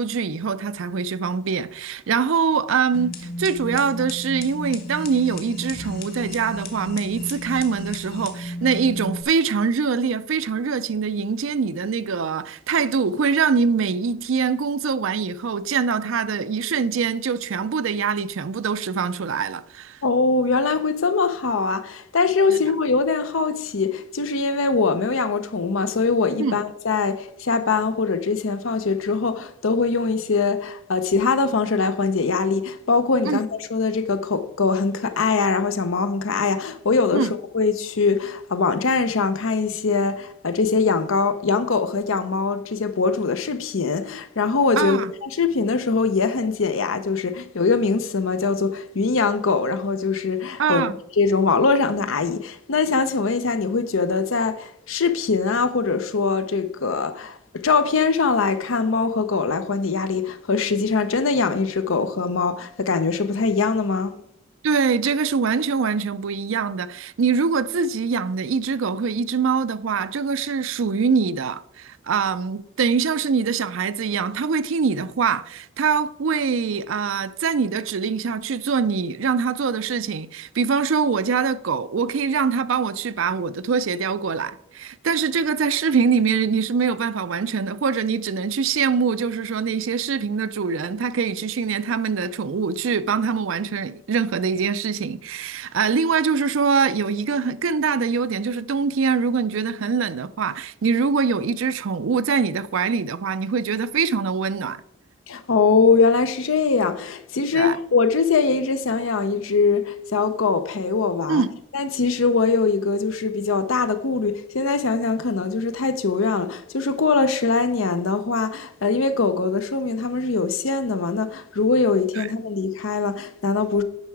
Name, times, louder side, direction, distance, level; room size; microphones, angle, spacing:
voice 1, 0.0-20.0 22.5-22.6 26.4-26.6 33.2-33.4 37.1-37.3 44.8-45.1 50.6-50.9 64.6-104.8 107.5-107.8 111.3-111.6 122.2-122.3, right 5 dB, 75° right, 0.5 m, -23 dB
sound 1, 2.9-9.2, left 1 dB, 45° left, 0.9 m, -34 dB
voice 2, 20.0-37.3 37.5-64.2 105.3-111.4 111.7-123.8, left 4 dB, 80° left, 0.7 m, -22 dB
9.6 x 5.6 x 4.7 m
head